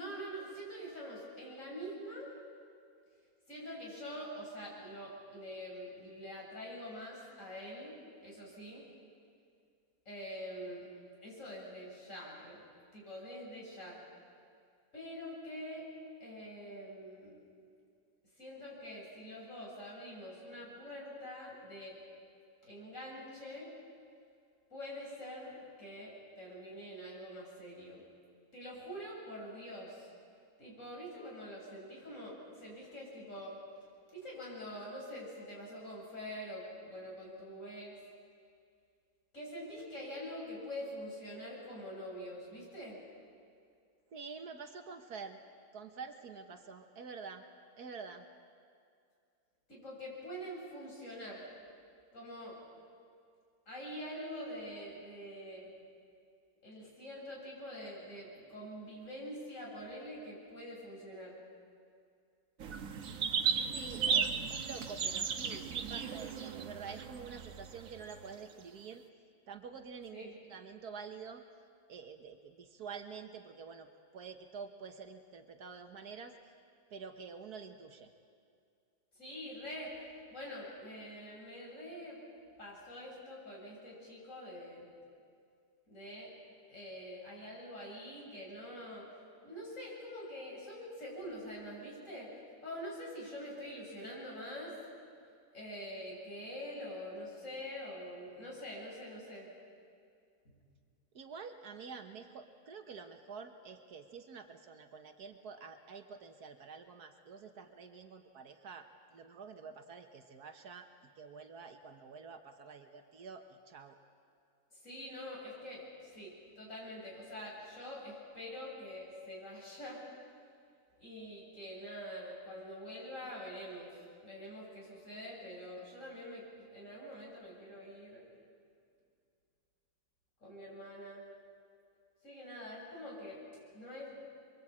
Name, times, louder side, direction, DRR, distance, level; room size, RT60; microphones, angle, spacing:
voice 1, 0.0-2.4 3.5-8.9 10.1-10.9 11.2-12.6 12.9-14.0 14.9-15.9 16.2-17.3 18.4-22.0 22.6-23.7 24.7-28.0 28.5-30.1 30.6-33.6 34.1-37.9 39.3-43.0 49.7-51.5 52.1-52.6 53.7-55.7 56.6-61.4 70.1-70.3 79.2-79.9 80.3-82.2 82.6-84.9 85.9-86.3 86.7-89.1 89.4-92.3 92.6-94.8 95.5-99.5 100.4-100.6 114.7-120.0 121.0-124.0 124.2-128.2 130.4-131.3 132.2-133.4 133.7-134.2, equal, 50° left, -5 dB, 8.2 m, -45 dB
voice 2, 44.1-45.4 45.7-47.4 47.8-48.2 63.7-69.0 69.5-71.4 71.9-76.4 76.9-78.1 101.1-110.9 111.2-114.0, right 5 dB, 80° right, 6 dB, 1.7 m, -48 dB
sound 1, 62.6-68.2, right 6 dB, 60° right, 1.5 m, -35 dB
25.5 x 24.0 x 8.8 m, 2.3 s
omnidirectional pair, 1.7 m